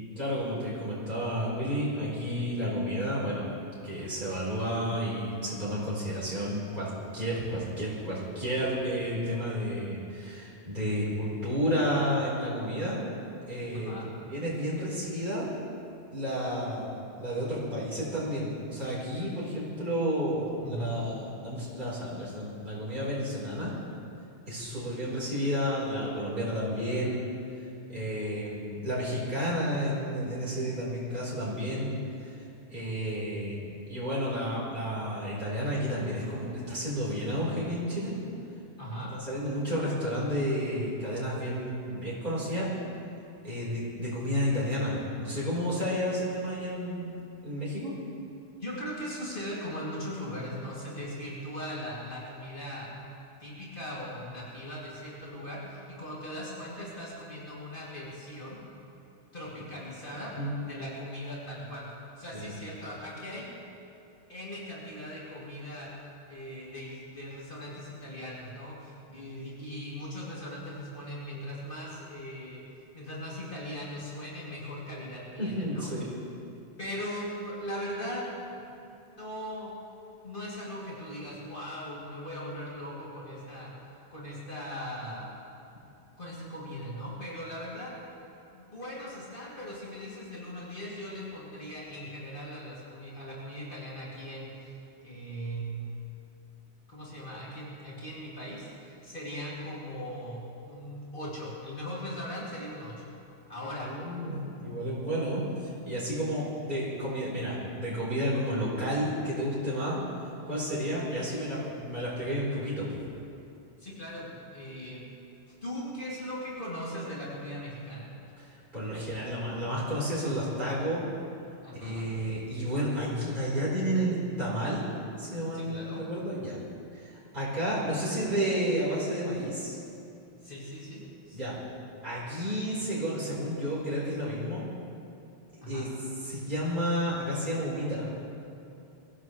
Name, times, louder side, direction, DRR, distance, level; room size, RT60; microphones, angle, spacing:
voice 1, 0.0-3.5 3.8-13.0 13.5-15.5 16.1-23.7 24.5-27.3 27.9-31.9 32.2-32.3 32.7-33.6 33.9-38.2 39.3-42.7 43.4-47.1 47.4-47.9 60.4-60.5 62.3-62.5 75.4-76.1 103.8-110.0 110.5-112.9 118.4-121.1 121.8-124.8 125.2-126.6 126.9-129.8 131.3-131.5 132.0-134.7 135.7-135.9 136.2-138.1, equal, 45° right, -8 dB, 4.4 m, -31 dB
voice 2, 13.7-14.1 20.6-21.1 24.6-24.9 38.8-39.1 48.6-52.9 53.4-58.6 59.3-60.3 60.6-63.5 64.3-65.9 66.3-72.6 72.9-75.9 76.8-78.3 78.8-79.7 80.2-83.7 84.1-85.3 86.2-88.0 88.5-96.0 96.9-103.0 103.5-103.9 113.8-115.1 115.5-118.1 121.6-122.1 125.5-126.0 130.4-131.4 135.6-135.9, equal, 50° left, -7 dB, 2.9 m, -39 dB
23.5 x 15.5 x 3.2 m, 2.8 s
omnidirectional pair, 1.2 m